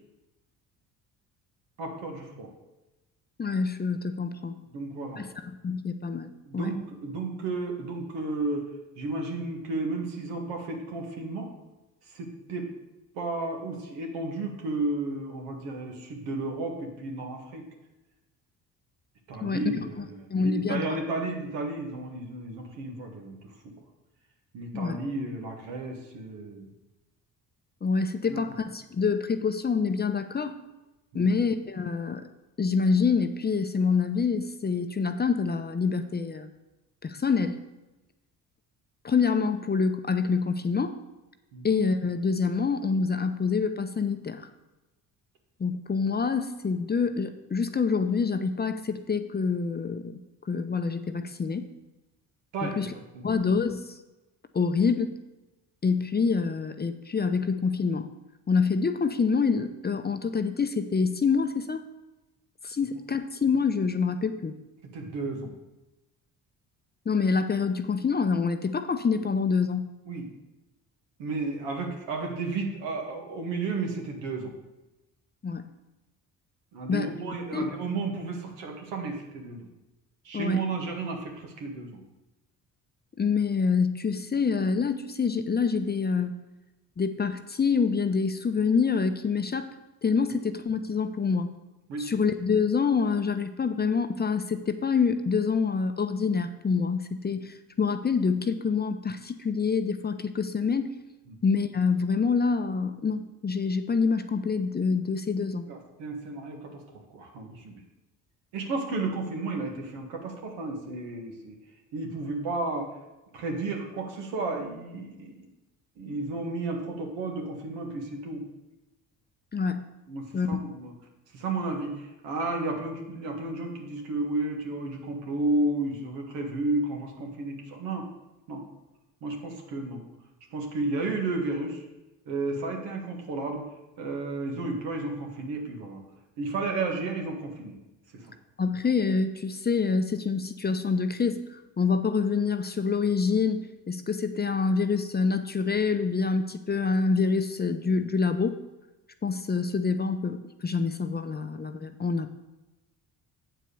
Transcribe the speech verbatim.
acteur du froid. Ouais, je te comprends. Donc Ouais, voilà. c'est un film qui est pas mal. Ouais. Donc, donc, euh, donc euh, j'imagine que même s'ils n'ont pas fait de confinement, c'était pas aussi étendu que, on va dire, sud de l'Europe et puis dans l'Afrique. Ouais, mais Italie, euh, on est l'I- bien d'ailleurs, dans. l'Italie, l'Italie, ils ont, ils, ont ils ont pris une vague de, de fou, quoi. Ouais. L'Italie, euh, la Grèce, euh, Ouais, c'était par là. principe de précaution, on est bien d'accord, Mhm. mais euh, j'imagine, et puis c'est mon avis, c'est une atteinte à la liberté euh, personnelle. Premièrement, pour le, avec le confinement, et euh, deuxièmement, on nous a imposé le pass sanitaire. Donc pour moi, c'est deux. Jusqu'à aujourd'hui, j'arrive pas à accepter que, que voilà, j'étais vaccinée. En plus, les T'as- trois doses, horrible. Et puis, euh, et puis avec le confinement. On a fait deux confinements. Et, euh, en totalité, c'était six mois, c'est ça? Six, quatre, six mois, je ne me rappelle plus. C'était deux ans. Non, mais la période du confinement, on n'était pas confinés pendant deux ans. Oui, mais avec, avec des vides à- au milieu, mais c'était deux ans. Ouais. À des Ben, moments, à des moments, on pouvait sortir tout ça, mais c'était deux ans. Chez nous, ouais. en Algérie, on a fait presque les deux ans. Mais euh, tu sais, euh, là, tu sais, j'ai- là, j'ai des, euh, des parties ou bien des souvenirs euh, qui m'échappent tellement Oui, c'était traumatisant pour moi. oui, Sur les deux ans, euh, j'arrive pas vraiment. Enfin, c'était pas eu deux ans euh, ordinaires pour moi. C'était, je me rappelle de quelques mois en particulier, des fois quelques semaines, mais euh, vraiment là, euh, non, j'ai j'ai pas l'image complète de, de ces deux ans. là, c'était un scénario catastrophe, quoi, en résumé. Et je pense que le confinement, il a été fait en catastrophe. Hein. C'est, c'est- Ils ne pouvaient pas prédire quoi que ce soit. Ils, ils ont mis un protocole de confinement et puis c'est tout. Ouais. Moi, c'est Euh, ça, mon- c'est ça mon avis. Ah, il y a plein de, il y a plein de gens qui disent que oui, théorie du complot, ils auraient prévu qu'on va se confiner, tout ça. Non, non. Moi, je pense que non. Je pense qu'il y a eu le virus, euh, ça a été incontrôlable, euh, ils ont eu peur, ils ont confiné, et puis voilà. Il fallait réagir, ils ont confiné. C'est ça. Après, euh, tu sais, euh, c'est une situation de crise. On va pas revenir sur l'origine. Est-ce que c'était un virus euh, naturel ou bien un petit peu un virus euh, du, du labo? Je pense euh, ce débat, on peut, on peut jamais savoir la, la vraie. On a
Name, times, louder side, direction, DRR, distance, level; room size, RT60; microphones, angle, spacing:
voice 1, 1.8-2.5 4.7-5.2 6.4-8.7 9.0-11.5 12.1-12.7 13.1-17.7 19.3-23.4 23.6-23.7 24.5-26.7 28.2-28.5 31.1-31.3 41.5-41.7 52.5-53.3 64.9-65.5 70.1-70.3 71.2-74.5 76.7-79.7 80.2-82.0 91.9-92.1 101.3-101.4 105.7-106.8 107.1-107.8 108.5-111.6 111.9-112.9 113.3-115.4 116.0-118.4 120.1-120.9 121.3-128.1 128.5-128.6 129.2-130.0 130.5-131.8 132.3-133.7 134.0-136.0 136.4-137.8 138.1-138.3, right 2 dB, 75° right, 2 dB, 1.7 m, -32 dB
voice 2, 3.4-4.6 5.2-6.7 19.4-19.7 20.0-20.9 24.7-25.0 27.8-30.6 31.1-32.2 32.6-36.5 37.0-37.6 39.0-40.9 41.6-44.5 45.6-50.2 50.5-51.7 52.6-52.9 53.2-54.0 54.5-55.1 55.8-58.1 58.5-61.8 62.6-64.5 67.1-69.9 75.4-75.6 76.9-77.1 77.5-77.7 80.3-80.6 83.2-86.3 87.0-89.7 90.0-91.5 92.0-100.9 101.4-105.6 119.5-119.8 120.3-120.7 138.6-148.6 149.2-152.3, left 5 dB, 25° left, 9 dB, 0.6 m, -26 dB
8.2 x 4.6 x 6.8 m, 1.0 s
hypercardioid pair, 55°, 43 cm